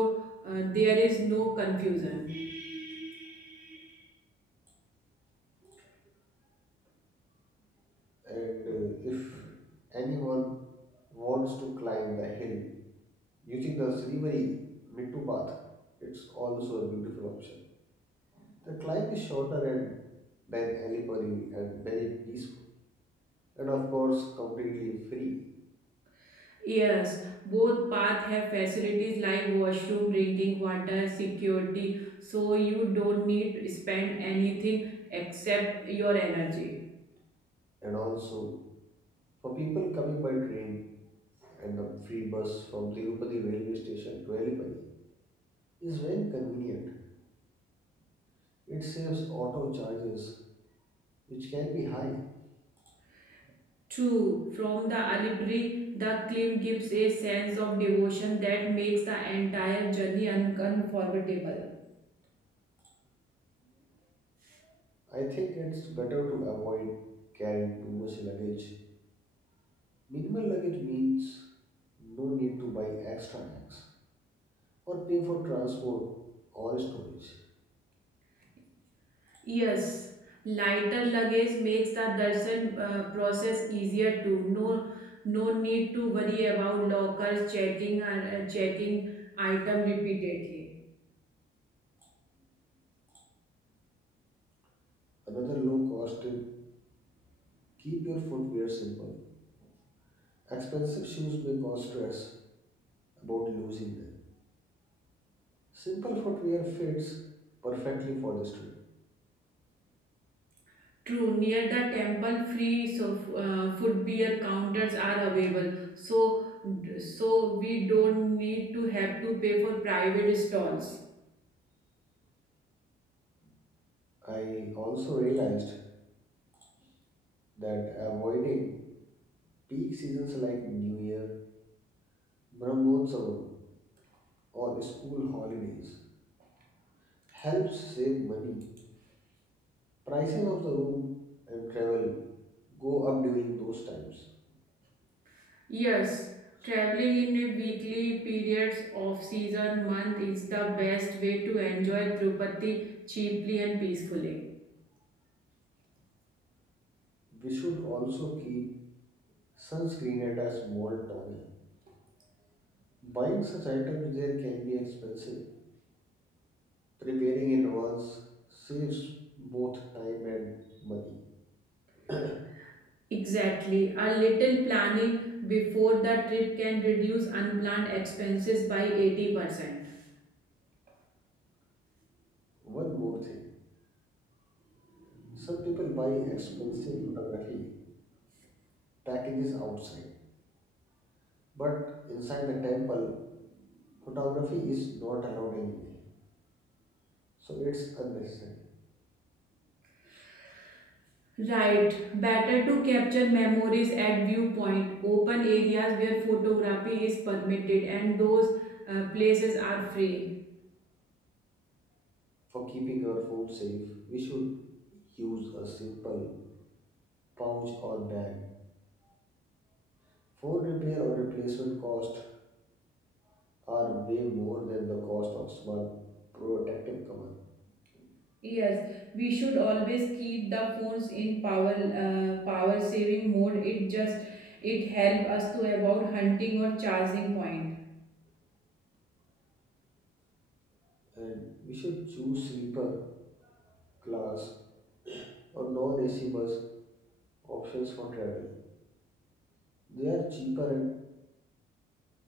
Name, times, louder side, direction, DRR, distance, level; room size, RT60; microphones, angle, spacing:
voice 1, 0.0-3.9 26.3-36.8 53.9-61.7 79.4-80.1 80.4-89.1 89.4-90.7 111.1-121.0 145.7-146.3 146.6-154.4 173.1-179.9 185.3-185.5 186.5-187.2 200.2-200.8 201.4-210.3 228.4-237.7, right 2 dB, 45° right, -2 dB, 0.9 m, -29 dB
voice 2, 8.2-9.5 9.9-10.6 11.1-12.7 13.4-14.6 14.9-15.6 16.0-17.6 18.3-20.0 20.5-22.6 23.6-25.4 37.8-38.5 39.4-40.8 41.4-44.8 45.8-46.9 48.7-50.3 51.3-52.2 65.1-67.0 67.3-68.7 70.1-71.5 72.0-73.8 74.9-76.1 76.5-77.4 95.3-96.5 97.8-99.2 100.5-102.3 103.2-104.1 105.7-107.2 107.6-108.7 124.2-125.8 127.6-128.8 129.7-131.3 132.5-133.5 134.5-136.0 137.3-138.7 140.1-141.1 141.5-142.2 142.7-144.3 157.3-158.8 159.6-161.4 163.0-165.4 167.0-168.2 168.5-169.1 169.4-170.5 170.8-171.1 172.0-172.4 182.6-183.5 185.4-187.7 189.1-190.1 191.5-193.1 194.0-196.0 197.4-198.6 200.1-200.2 212.5-214.5 215.1-216.3 217.4-218.4 220.4-222.3 223.7-225.9 226.3-227.3 227.9-228.1 241.1-243.0 244.0-244.5 245.0-246.6 247.4-248.5 249.9-250.8, equal, 10° right, -2 dB, 0.8 m, -34 dB
3.4 x 2.2 x 2.6 m, 0.93 s
cardioid pair, 90°, 20 cm